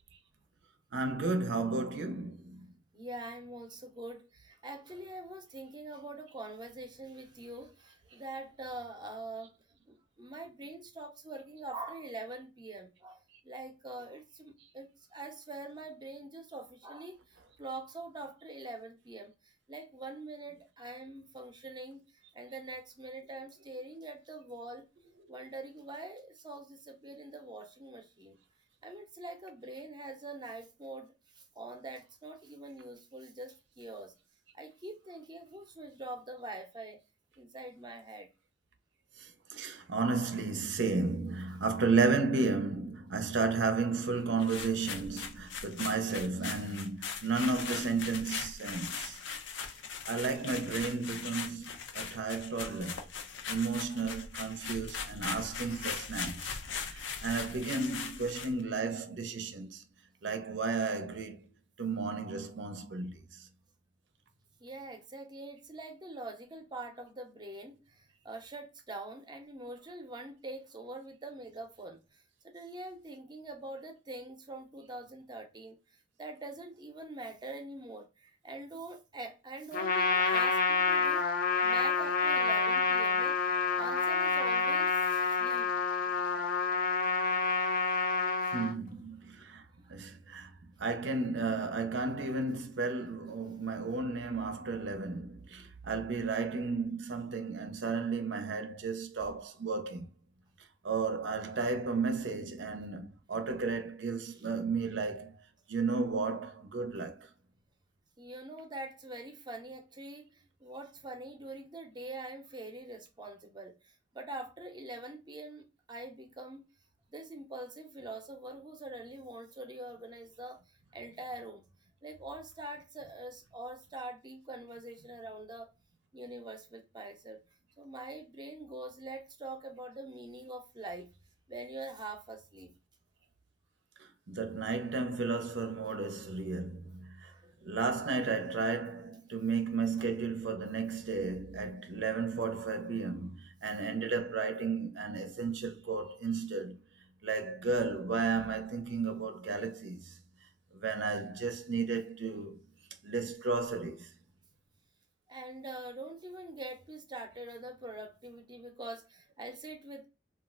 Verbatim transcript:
I'm good. How about you? Yeah, I'm also good. Actually, I was thinking about a conversation with you that uh, uh, my brain stops working after eleven p m. Like uh, it's it's I swear my brain just officially clocks out after eleven p m. Like one minute I'm functioning and the next minute I'm staring at the wall wondering why socks disappear in the washing machine. I mean, it's like a brain has a night mode on that's not even useful, just chaos. I keep thinking who switched off the Wi Fi inside my head. Honestly, same. After eleven p m, I start having full conversations with myself and none of the sentence sense. I like my brain becomes a tired toddler, emotional, confused, and asking for snacks. And I began questioning life decisions like why I agreed to morning responsibilities. Yeah, exactly. It's like the logical part of the brain uh, shuts down and emotional one takes over with the megaphone. Suddenly, I'm thinking about the things from two thousand thirteen that doesn't even matter anymore. And don't a- and don't even ask me to do math after eleven p m. Like answer is always sleep. Hmm. I can uh, I can't even spell my own name after eleven. I'll be writing something and suddenly my head just stops working. Or I'll type a message and autocorrect gives uh, me like, you know what, good luck. You know, that's very funny. Actually, what's funny, during the day I am very responsible. But after eleven p m, I become this impulsive philosopher who suddenly wants to reorganize the entire room. Like, or starts uh, or start deep conversation around the universe with myself. So my brain goes, let's talk about the meaning of life when you are half asleep. That nighttime philosopher mode is real. Last night I tried to make my schedule for the next day at eleven forty-five p m and ended up writing an essential quote instead, like, girl, why am I thinking about galaxies when I just needed to list groceries? And uh, don't even get me started on the productivity because I'll sit with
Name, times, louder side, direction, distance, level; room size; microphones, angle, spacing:
voice 1, 0.9-2.7 39.5-49.2 50.1-51.7 51.9-53.1 53.5-56.6 56.9-59.8 60.2-61.4 61.8-63.1 88.5-89.6 89.9-90.5 90.8-100.1 100.8-105.3 105.7-107.3 134.3-137.3 137.6-146.8 147.2-150.1 150.8-152.6 153.0-154.1, right 4 dB, 80° right, 0.6 m, -33 dB
voice 2, 2.9-9.5 9.9-17.2 17.6-22.1 22.3-24.9 25.3-28.4 28.8-34.1 34.5-37.0 37.4-38.3 46.4-46.6 49.3-49.4 50.0-50.1 56.2-56.4 64.6-72.0 72.4-75.8 76.2-81.3 81.6-83.4 83.8-85.7 89.8-90.0 99.2-99.3 104.3-104.5 108.2-116.7 117.1-120.6 120.9-121.7 122.0-125.7 126.1-127.4 127.8-131.1 131.5-132.7 137.2-137.5 140.0-140.1 155.3-160.1, right 2 dB, 25° right, 0.6 m, -44 dB
sound 1, 44.4-58.6, left 6 dB, 90° left, 0.6 m, -40 dB
Trumpet, 79.7-88.7, left 4 dB, 50° left, 0.6 m, -28 dB
3.1 x 2.4 x 2.4 m
head